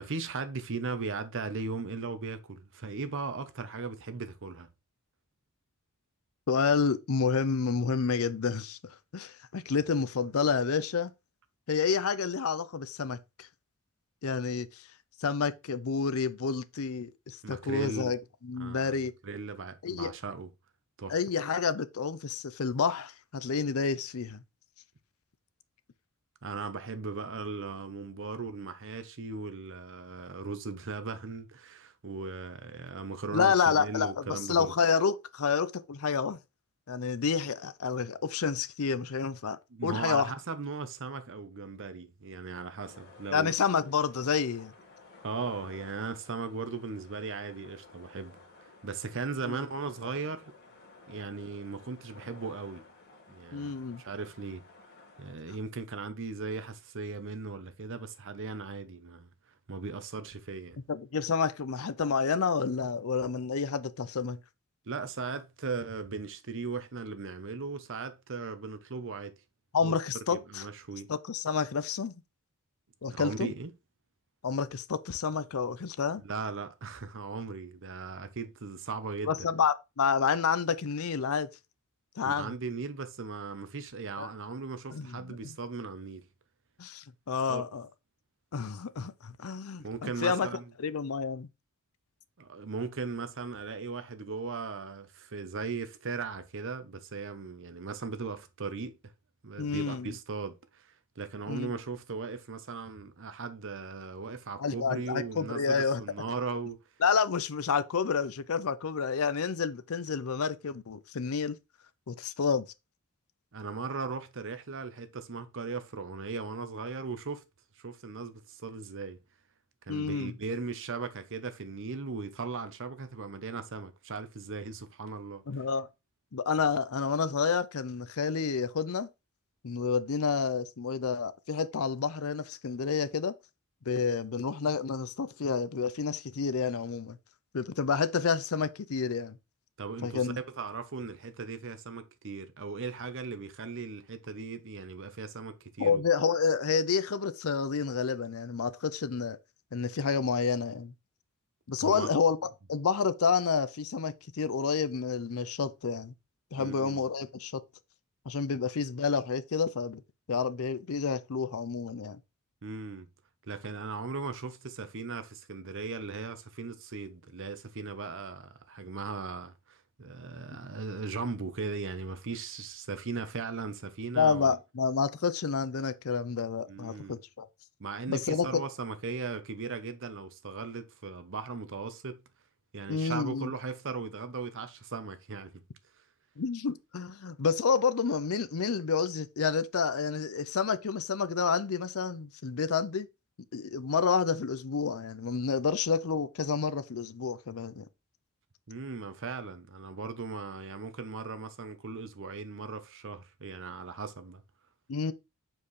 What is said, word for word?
مفيش حد فينا بيعدي عليه يوم الا وبياكل، فايه بقى اكتر حاجة بتحب تاكلها؟ سؤال مهم مهم جدا. أكلتي المفضلة يا باشا هي أي حاجة ليها علاقة بالسمك، يعني سمك بوري بولتي ماكريل. استاكوزا آه جمبري. ماكريل بع- أي بعشقه. تحفة. أي حاجة بتعوم في الس- في البحر هتلاقيني دايس فيها. انا بحب بقى الممبار والمحاشي والرز بلبن ومكرونة لا لا لا بشاميل لا، والكلام بس ده لو كله. خيروك خيروك تاكل حاجة واحدة، يعني دي اوبشنز كتير مش هينفع، قول ما هو حاجة على واحدة. حسب نوع السمك او الجمبري، يعني على حسب يعني لو. سمك برضه زي يعني. اه يعني انا السمك برضو بالنسبة لي عادي قشطة بحبه. بس كان زمان وانا صغير يعني ما كنتش بحبه قوي، يعني مم. مش عارف ليه. يعني يمكن كان عندي زي حساسية منه ولا كده، بس حاليا عادي ما ما بيأثرش فيا. انت بتجيب سمك من حتة معينة ولا ولا من اي حد بتاع سمك؟ لا ساعات آه، بنشتريه واحنا اللي بنعمله، وساعات آه، بنطلبه عادي. عمرك اوردر يبقى اصطدت مشوي. اصطدت السمك نفسه عمري واكلته؟ ايه؟ عمرك اصطدت السمكة واكلتها؟ لا لا عمري ده اكيد صعبة بس جدا. مع, مع, مع ان عندك النيل عادي، ما تعال. عندي النيل، بس ما ما فيش، يعني انا عمري ما شفت حد بيصطاد من على النيل. اه استغرب. اه. ممكن في اماكن مثلا تقريبا معينة. ممكن مثلا الاقي واحد جوه في زي في ترعة كده، بس هي م- يعني مثلا بتبقى في الطريق بيبقى امم بيصطاد. لكن عمري ما شفت واقف مثلا حد واقف على على على الكوبري على الكوبري، ومنزل ايوه. الصنارة و... لا لا، مش مش على الكوبري، مش كيف على الكوبري، يعني ينزل تنزل بمركب في النيل وتصطاد. انا مرة رحت رحلة لحتة اسمها قرية فرعونية وانا صغير، وشفت شفت الناس بتصطاد ازاي. كان بي- امم بيرمي الشبكة كده في النيل ويطلع الشبكة تبقى مليانة سمك، مش عارف ازاي سبحان الله. اه. انا انا وانا صغير كان خالي ياخدنا ويودينا، اسمه ايه ده، في حته على البحر هنا في اسكندريه كده، ب... بنروح ن- نصطاد فيها، بيبقى في ناس كتير يعني عموما، بتبقى حته فيها سمك كتير يعني. طب انتوا ازاي فكان بتعرفوا ان الحتة دي فيها سمك كتير، او ايه الحاجة اللي بيخلي الحتة دي يعني يبقى فيها سمك كتير هو و... هو هي دي خبره صيادين غالبا، يعني ما اعتقدش ان ان في حاجه معينه يعني. بس هو هما هو الب- البحر بتاعنا فيه سمك كتير قريب من ال- من الشط يعني، بيحبوا يعوموا امم قريب من الشط عشان بيبقى فيه زبالة وحاجات كده، فبيعرف بيجي ياكلوها عموما يعني. امم لكن انا عمري ما شفت سفينة في اسكندرية اللي هي سفينة صيد، اللي هي سفينة بقى حجمها آه، جامبو كده، يعني ما فيش سفينة فعلا لا سفينة. لا، ما, ما اعتقدش ان عندنا الكلام ده، لا ما امم اعتقدش فعلا. مع ان بس في انا ثروة كنت سمكية كبيرة جدا لو استغلت في البحر المتوسط، يعني الشعب كله مم. هيفطر ويتغدى ويتعشى سمك يعني. بس هو برضه ما- مين مين اللي بيعوز يت- يعني انت يعني السمك، يوم السمك ده عندي مثلا في البيت عندي مرة واحدة في الأسبوع، يعني ما بنقدرش ناكله كذا مرة في الأسبوع كمان يعني. امم ما فعلا انا برضو ما، يعني ممكن مرة مثلا كل اسبوعين، مرة في الشهر، يعني على حسب بقى.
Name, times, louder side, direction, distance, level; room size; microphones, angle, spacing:
voice 1, 0.0-4.7 17.4-18.1 18.6-20.5 21.0-21.1 26.4-34.7 39.7-43.5 45.2-48.3 48.8-50.5 51.1-52.8 53.3-53.7 54.0-54.6 55.2-59.3 59.7-60.8 64.9-69.3 69.8-69.9 70.3-71.1 73.0-73.7 76.2-79.5 82.2-86.2 87.5-87.6 89.8-90.6 92.4-99.0 99.4-106.8 113.5-117.4 117.8-119.2 119.8-125.4 139.8-146.0 151.8-152.1 156.6-157.0 162.6-163.1 163.5-174.5 176.7-177.2 177.8-182.2 182.7-185.6 198.7-204.4, right 4 dB, 60° right, 0.8 m, -38 dB
voice 2, 6.5-8.8 9.1-11.1 11.7-13.2 14.2-14.7 15.2-18.2 18.4-19.1 19.8-20.1 21.1-24.4 33.3-36.4 36.9-40.3 43.3-44.7 49.5-49.6 53.5-54.0 60.9-64.4 69.7-70.6 71.1-72.1 73.0-73.5 74.4-76.2 79.3-81.5 82.2-82.5 84.2-84.3 84.9-85.5 86.8-87.8 88.5-90.5 90.8-91.5 99.6-100.1 101.5-101.7 104.6-106.0 107.0-111.6 112.1-112.7 119.9-120.3 125.5-125.9 126.3-129.1 129.6-133.3 133.9-137.2 137.5-139.4 140.0-140.4 145.8-149.4 149.7-150.9 151.7-152.4 152.7-156.1 156.5-157.6 158.3-160.0 160.3-162.2 174.2-177.5 178.1-178.6 182.9-183.5 186.4-193.1 193.5-197.8 204.9-205.1, left 5 dB, 70° left, 0.6 m, -29 dB
sound 1, 42.8-55.4, left 3 dB, 50° left, 1.7 m, -54 dB
7.4 x 4.5 x 3.2 m
head